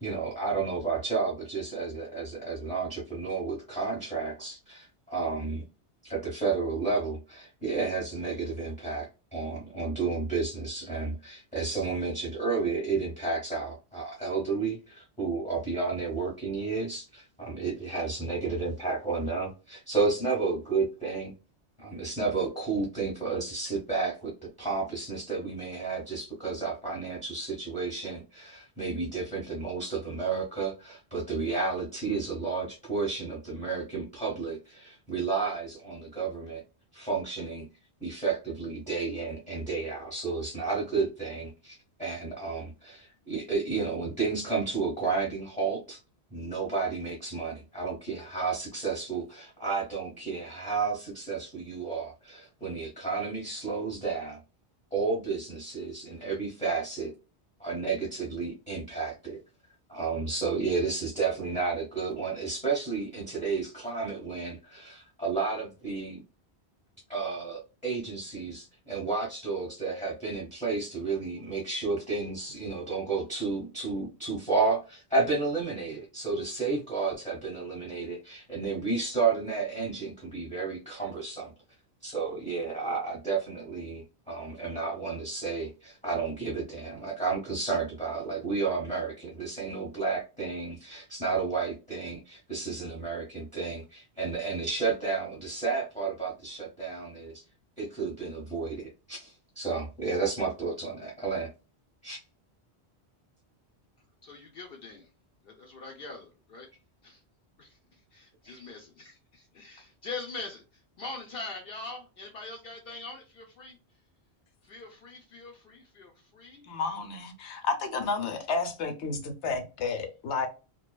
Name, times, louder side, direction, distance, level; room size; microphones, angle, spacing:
voice 1, 0.0-5.7 6.0-21.3 21.8-36.6 36.9-37.7 38.0-46.0 46.3-54.4 54.9-57.1 57.6-59.4 59.9-66.2 67.1-81.5 82.0-97.4 97.8-101.5 102.0-102.2 108.5-108.6, right 4 dB, 5° left, 0.8 m, -32 dB
voice 2, 104.2-105.1 105.4-106.7 107.0-107.2 107.6-107.8 108.1-113.8 114.6-116.8, left 3 dB, 65° left, 0.7 m, -43 dB
voice 3, 116.7-120.5, left 4 dB, 80° left, 1.0 m, -31 dB
2.6 x 2.2 x 2.2 m
omnidirectional pair, 1.1 m